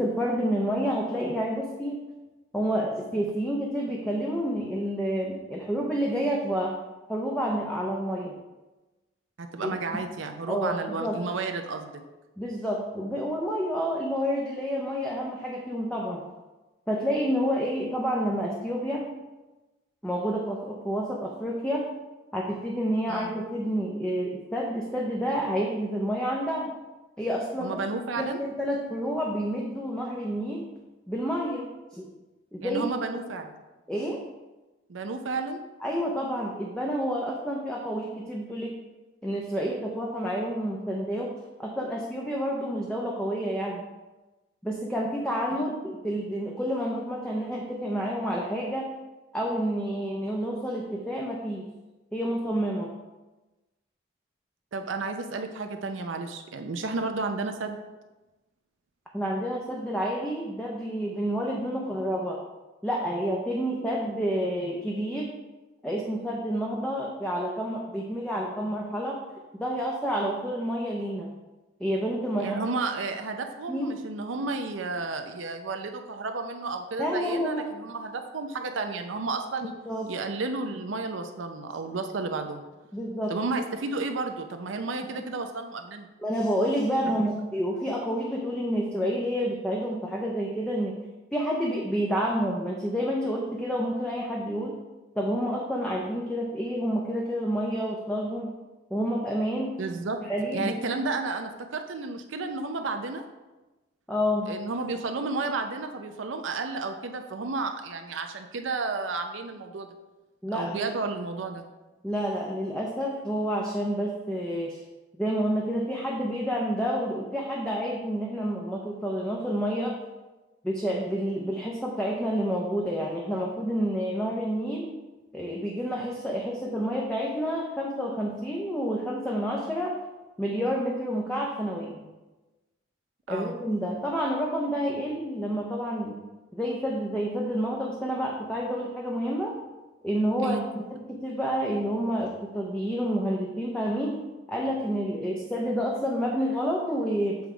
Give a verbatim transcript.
الفرد من الميه هتلاقي يعني بصي هو السياسيين كتير بيتكلموا ان ال- الحروب اللي جايه تبقى حروب عن- على الميه. هتبقى مجاعات يعني هروب على اه الو- بالظبط. الموارد قصدك. بالظبط وب- والميه اه الموارد اللي هي الميه اهم حاجه فيهم طبعا. فتلاقي ان هو ايه طبعا لما اثيوبيا موجوده في وسط في وسط افريقيا هتبتدي ان هي عايزه اه تبني آه، استاد السد ده هيحجز الميه عندها. هي اصلا هما بنوه فعلا فيها ثلاث فروع بيمدوا نهر النيل بالميه يعني زي هما بنوه فعلا ايه. بنوه فعلا. ايوه طبعا اتبنى. هو اصلا في اقاويل كتير بتقول لك ان اسرائيل كانت واقفه معاهم ومسانداه. اصلا اثيوبيا برضه مش دوله قويه يعني، بس كان في تعامل في ال- إن كل ما نروح مثلا ان احنا نتفق معاهم على حاجه او ان إن نوصل اتفاق مفيش. هي مصممه. طب انا عايزه اسالك حاجه تانية معلش، يعني مش احنا برضو عندنا سد؟ احنا عندنا السد العالي ده بي- بنولد منه كهرباء. لا هي بتبني سد كبير اسمه سد النهضة بي- على كم بيتملي على كم مرحلة. ده هيأثر على وصول المية لينا. هي بنت يعني المياه. هما آه، هدفهم مش ان هما ي- ي- يولدوا كهرباء منه او لا كده لا لا زينا، لكن لا هما هدفهم حاجه تانية، ان هما اصلا بالظبط. يقللوا الميه اللي واصله لنا او الواصله اللي بعدهم. طب بالظبط. هما هيستفيدوا ايه برضو؟ طب ما هي الميه كده كده واصله لهم قبلنا. ما انا بقول لك بقى ما هم وفي اقاويل بتقول ان اسرائيل هي اللي بتساعدهم في حاجه زي كده ان في حد بي- بيدعمهم. ما انت زي ما انت قلت كده وممكن اي حد يقول طب هم اصلا عايزين كده في ايه؟ هم كده كده الميه واصله لهم وهم في امان. بالظبط، يعني بدليل. الكلام ده انا انا افتكرت ان المشكله ان هما بعدنا، اه ان هما بيوصل لهم المايه بعدنا فبيوصل لهم اقل او كده، فهم يعني عشان كده عاملين الموضوع ده او لا بيدعوا للموضوع ده. لا لا للاسف هو عشان بس آه، زي ما قلنا كده في حد بيدعم ده وفي حد عايز ان احنا ما ما توصلناش الميه بش... بال- بالحصه بتاعتنا اللي موجوده. يعني احنا المفروض ان نهر النيل بيجي لنا حصه حصه الميه بتاعتنا خمسة وخمسين وخمسة من عشرة مليار متر مكعب سنويا. اه الرقم ده طبعا الرقم ده هيقل لما طبعا زي سد زي سد النهضه. بس انا بقى كنت عايزه اقول لك حاجه مهمه ان هو ايه ناس كتير بقى اللي هم اقتصاديين ومهندسين فاهمين قال لك ان السد ده اصلا مبني غلط و-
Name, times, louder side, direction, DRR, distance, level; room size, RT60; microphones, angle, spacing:
voice 1, 0.0-2.0 2.5-6.8 7.1-8.3 9.6-9.8 10.5-11.2 12.4-16.2 16.9-19.1 20.0-21.9 22.3-26.7 27.2-27.8 28.2-30.7 31.1-31.7 31.9-32.1 32.5-32.9 33.9-34.2 35.8-38.8 39.2-41.3 41.6-43.8 44.6-48.9 49.3-51.7 52.1-52.9 59.1-62.4 62.8-65.3 65.8-69.2 69.6-71.3 71.8-72.7 73.7-73.9 77.0-77.7 79.9-80.1 82.9-83.3 85.0-85.2 86.2-90.9 91.3-94.7 95.2-98.5 98.9-99.7 100.2-100.8 104.1-104.5 110.4-110.9 112.0-114.8 115.2-120.0 120.6-124.9 125.3-130.0 130.4-132.0 133.3-136.2 136.5-139.6 140.0-144.2 144.5-147.4, equal, 5° left, -2 dB, 0.6 m, -29 dB
voice 2, 9.4-12.0 23.1-23.3 27.6-28.4 32.6-33.5 34.9-35.6 45.5-45.7 54.7-57.8 72.4-79.7 80.1-82.6 83.3-86.1 87.2-87.3 99.8-103.2 104.5-109.9 110.5-111.6 133.3-133.6 140.4-140.6, right 3 dB, 85° right, 5 dB, 0.6 m, -32 dB
7.9 x 3.4 x 4.9 m, 1.1 s
head